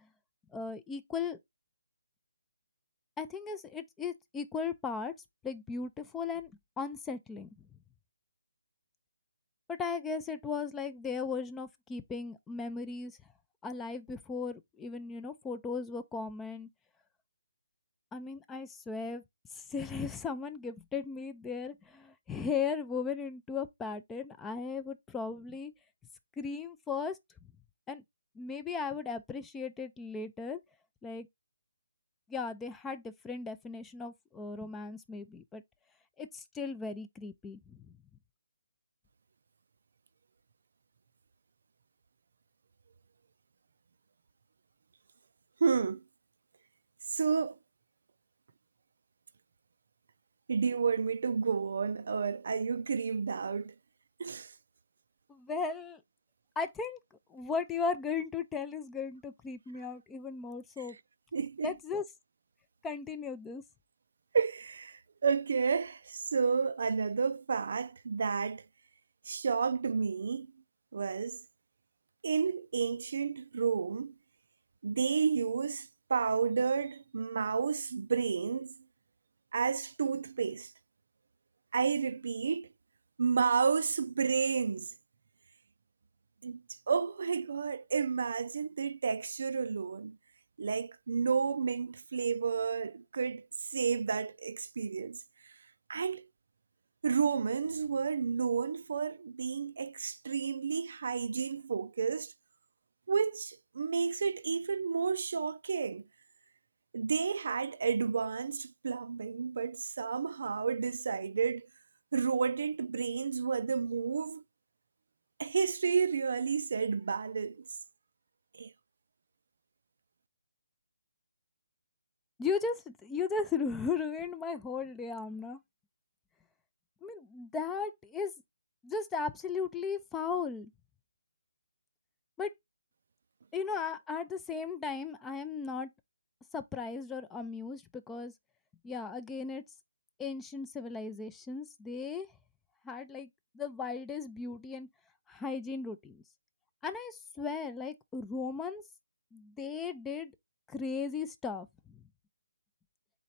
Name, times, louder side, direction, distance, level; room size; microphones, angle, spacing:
voice 1, 0.5-1.4 3.2-5.1 5.4-6.5 6.8-7.5 9.7-13.1 13.6-16.7 18.1-19.2 19.5-25.7 26.4-27.2 27.9-28.0 28.4-30.6 31.0-31.3 32.3-35.6 36.2-37.9 55.3-56.0 56.6-57.0 57.3-61.0 61.6-62.0 62.8-63.6 122.4-125.6 127.0-128.3 128.8-130.7 132.4-132.5 133.5-135.9 136.5-138.3 138.8-139.6 140.2-142.3 142.8-143.3 143.5-144.9 145.3-146.2 146.8-148.8 149.3-150.3 150.7-152.0, left 5 dB, 10° left, 0.4 m, -37 dB
voice 2, 45.6-46.0 47.1-47.6 50.5-53.7 54.2-54.5 61.3-61.7 64.3-68.7 69.3-70.5 70.9-71.4 72.2-74.1 74.8-78.7 79.5-80.7 81.7-82.7 83.2-84.9 86.4-90.2 90.6-95.5 95.9-96.3 97.0-102.3 103.1-106.0 106.9-111.7 112.1-114.4 115.4-117.6 118.5-118.7, right 5 dB, 60° right, 0.3 m, -31 dB
4.0 x 3.1 x 4.1 m
figure-of-eight pair, 150°, 0 cm